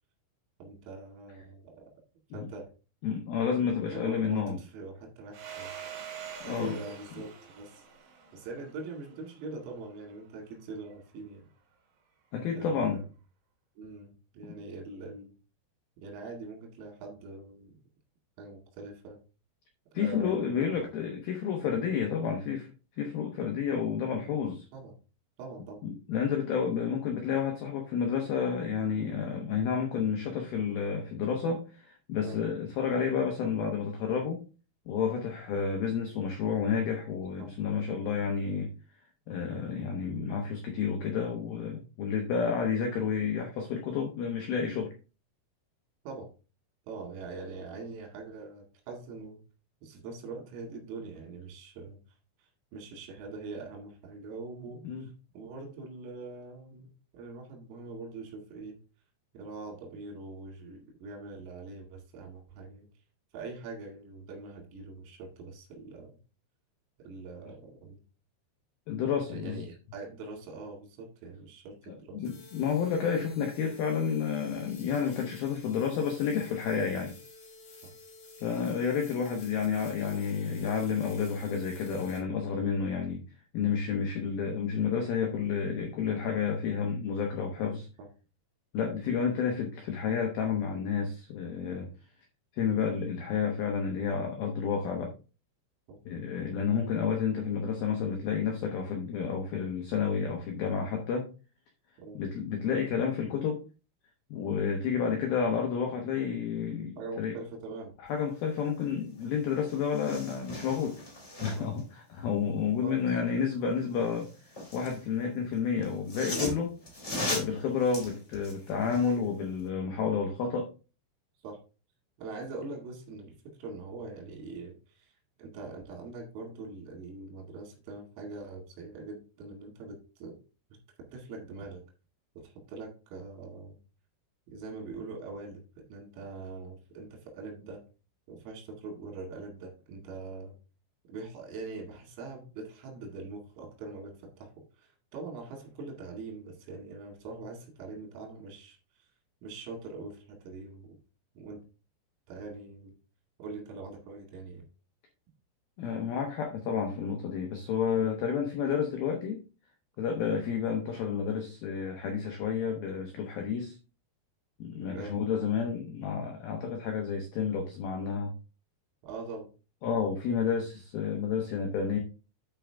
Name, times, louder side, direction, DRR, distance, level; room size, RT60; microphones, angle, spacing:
voice 1, 0.6-1.8 2.3-2.7 3.9-5.7 6.4-7.8 8.3-11.5 12.5-13.0 13.8-15.3 16.0-17.8 18.4-19.2 19.9-20.9 24.7-24.9 25.4-25.9 32.2-32.4 37.4-37.5 46.0-46.3 46.8-49.4 49.8-52.0 52.7-58.8 59.3-62.9 63.3-66.2 67.0-68.0 69.3-72.3 77.8-77.9 88.0-88.1 95.9-96.0 102.0-102.2 107.0-108.0 111.6-111.7 112.8-113.2 121.4-121.6 122.2-125.1 125.4-130.4 130.7-131.8 132.4-133.8 134.5-137.8 138.3-140.6 141.1-148.8 149.4-151.0 151.4-151.6 152.3-153.0 153.4-154.7 157.9-158.1 164.9-165.2 169.0-169.5, right 3 dB, 85° right, 2 dB, 4.8 m, -43 dB
voice 2, 3.0-4.6 6.4-6.8 12.3-13.0 14.5-14.6 19.9-22.7 23.0-24.7 25.8-34.4 34.9-38.7 39.3-44.9 54.8-55.1 68.9-69.7 72.1-77.1 78.4-83.2 83.5-87.9 88.7-91.9 92.5-95.1 96.1-101.3 102.2-103.6 104.3-107.3 108.0-111.0 111.4-114.3 114.7-116.8 117.3-120.7 155.8-159.4 160.0-163.8 164.6-168.3 169.8-172.0, left 6 dB, 80° left, 2 dB, 2.1 m, -30 dB
Domestic sounds home sounds, 5.3-9.7, right 7 dB, 70° right, 4.2 m, -45 dB
sound 1, 72.2-82.2, left 3 dB, 45° left, 2.3 m, -52 dB
sound 2, 109.2-109.3 109.6-111.8 113.9-115.0 115.8-119.2 119.6-119.7, left 1 dB, 20° left, 1.9 m, -38 dB
10.5 x 5.1 x 3.4 m, 0.33 s
omnidirectional pair, 5.9 m